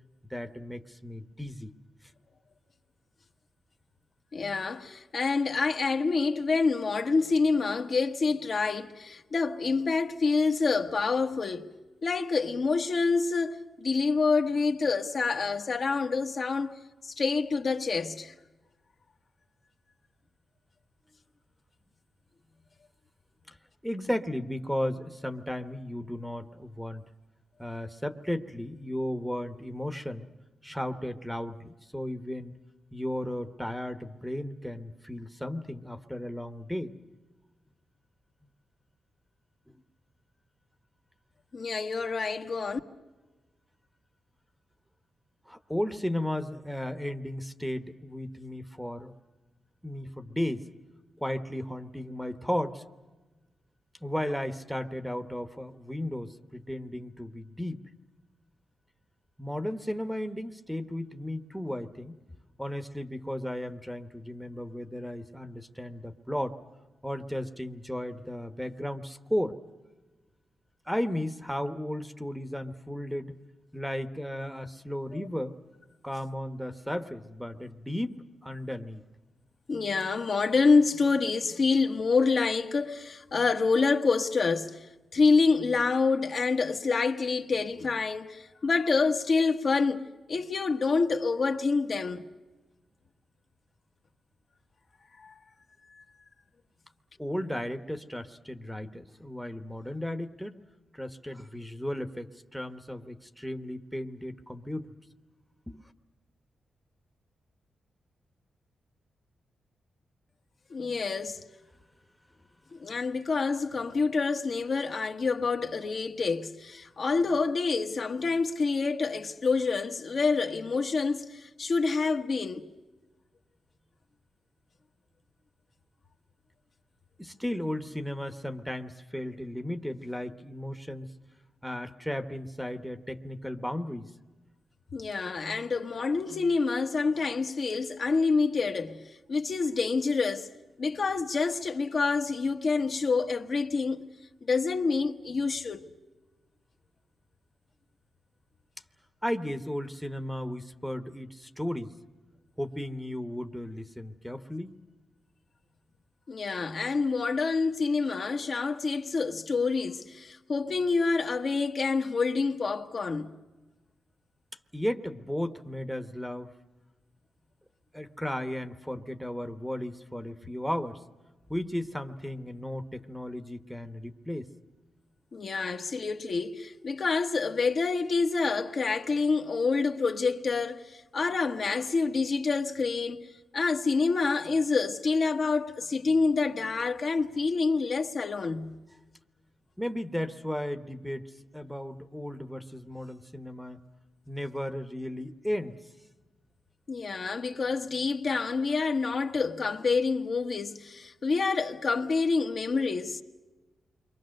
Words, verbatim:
that makes me dizzy. Yeah, and I admit when modern cinema gets it right, the impact feels uh, powerful, like uh, emotions uh, delivered with uh, sa- uh, surround sound straight to the chest. Exactly, because sometimes you do not want uh, separately, you want emotion shouted loudly. So even your uh, tired brain can feel something after a long day. Yeah, you're right. Go on. Old cinemas uh, ending stayed with me for me for days, quietly haunting my thoughts while I started out of uh, windows pretending to be deep. Modern cinema endings stayed with me too, I think, honestly, because I am trying to remember whether I understand the plot or just enjoyed the background score. I miss how old stories unfolded like uh, a slow river, calm on the surface but deep underneath. Yeah, modern stories feel more like uh, roller coasters, thrilling, loud, and slightly terrifying, but uh, still fun if you don't overthink them. Old directors trusted writers, while modern directors trusted visual effects terms of extremely painted computers. Yes, and because computers never argue about retakes, although they sometimes create explosions where emotions should have been. Still, old cinemas sometimes felt limited, like emotions uh, trapped inside uh, technical boundaries. Yeah, and modern cinema sometimes feels unlimited, which is dangerous because just because you can show everything doesn't mean you should. I guess old cinema whispered its stories, hoping you would uh, listen carefully. Yeah, and modern cinema shouts its stories, hoping you are awake and holding popcorn. Yet both made us laugh, uh, cry, and forget our worries for a few hours, which is something no technology can replace. Yeah, absolutely. Because whether it is a crackling old projector or a massive digital screen, a cinema is still about sitting in the dark and feeling less alone. Maybe that's why debates about old versus modern cinema never really ends. Yeah, because deep down we are not comparing movies, we are comparing memories.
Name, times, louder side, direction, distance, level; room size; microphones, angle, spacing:
voice 1, 0.3-1.7 23.5-23.6 23.8-27.0 27.6-30.3 30.6-32.5 32.9-36.9 45.5-49.1 49.8-50.7 51.2-52.8 54.0-57.8 59.4-62.2 62.6-66.6 67.0-69.6 70.9-73.4 73.7-75.5 76.0-79.0 97.2-100.5 100.9-104.9 105.7-105.9 110.9-111.0 127.2-131.1 131.6-134.1 149.2-151.9 152.6-154.8 164.7-166.5 167.9-171.0 171.5-174.5 189.8-191.3 191.5-193.8 194.3-195.8, left 1 dB, ahead, 1.1 m, -35 dB
voice 2, 4.3-11.7 12.0-16.8 17.0-18.3 41.5-42.8 79.7-92.2 95.2-95.3 110.7-111.4 112.7-122.6 134.9-140.5 140.8-144.1 144.4-145.8 156.3-163.3 175.3-188.8 196.9-203.2, left 4 dB, 50° left, 1.3 m, -27 dB
29.0 x 23.5 x 6.6 m
cardioid pair, 95°, 0 cm